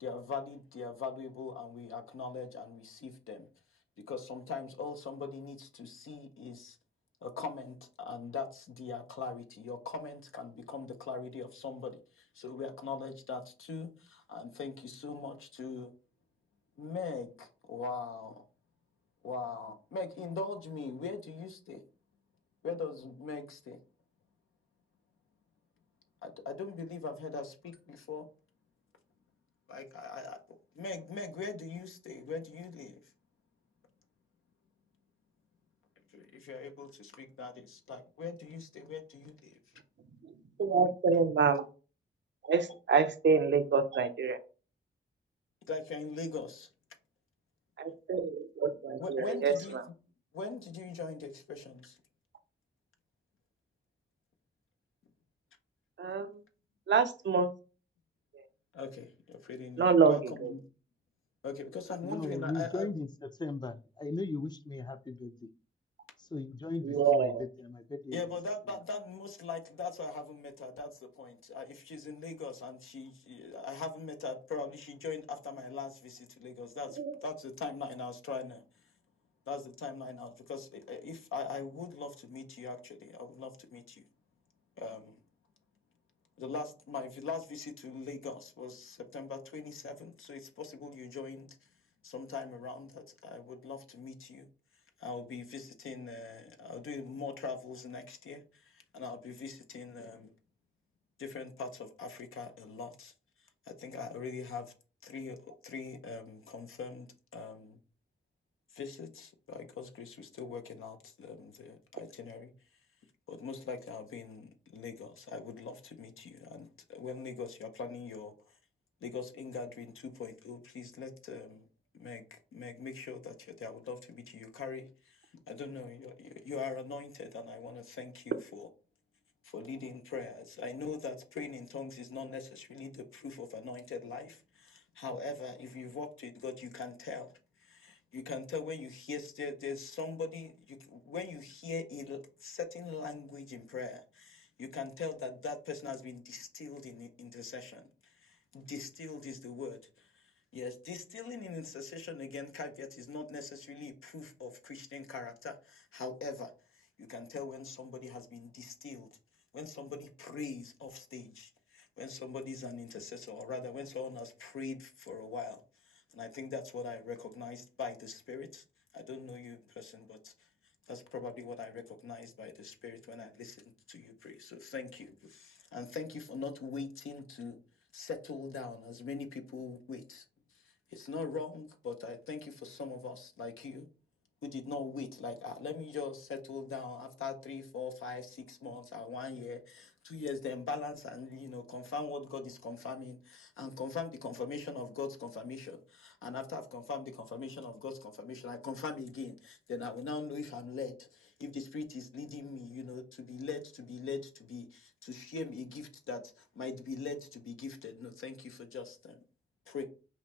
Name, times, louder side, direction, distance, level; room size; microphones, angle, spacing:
voice 1, 0.0-3.5 4.0-6.8 7.2-15.9 16.8-18.4 19.2-21.8 22.6-23.8 26.2-28.3 29.7-32.9 36.1-39.6 41.1-41.2 45.7-46.7 49.0-49.8 50.3-52.0 58.7-60.6 61.4-62.9 68.1-78.6 79.5-84.0 84.8-85.2 86.4-91.6 92.0-94.5 95.0-100.3 101.2-103.1 103.7-104.7 105.0-107.1 107.3-107.8 108.7-112.5 113.3-118.3 119.0-121.7 122.0-125.2 125.5-128.7 129.4-137.3 137.6-147.9 148.2-150.2 150.5-159.1 159.5-165.6 165.9-168.6 168.9-170.3 170.9-173.6 173.9-177.6 177.9-180.2 180.9-183.9 184.4-209.2 209.7-209.8, left 4 dB, 85° left, 0.6 m, -42 dB
voice 2, 40.6-41.6 42.4-44.4 47.8-49.8 56.0-56.4 56.9-57.5 59.8-60.5 66.8-67.4 77.0-77.1, right 5 dB, 60° right, 0.5 m, -27 dB
voice 3, 62.0-65.5 66.2-68.2, left 3 dB, 20° left, 0.5 m, -38 dB
5.5 x 2.2 x 2.9 m
cardioid pair, 40°, 21 cm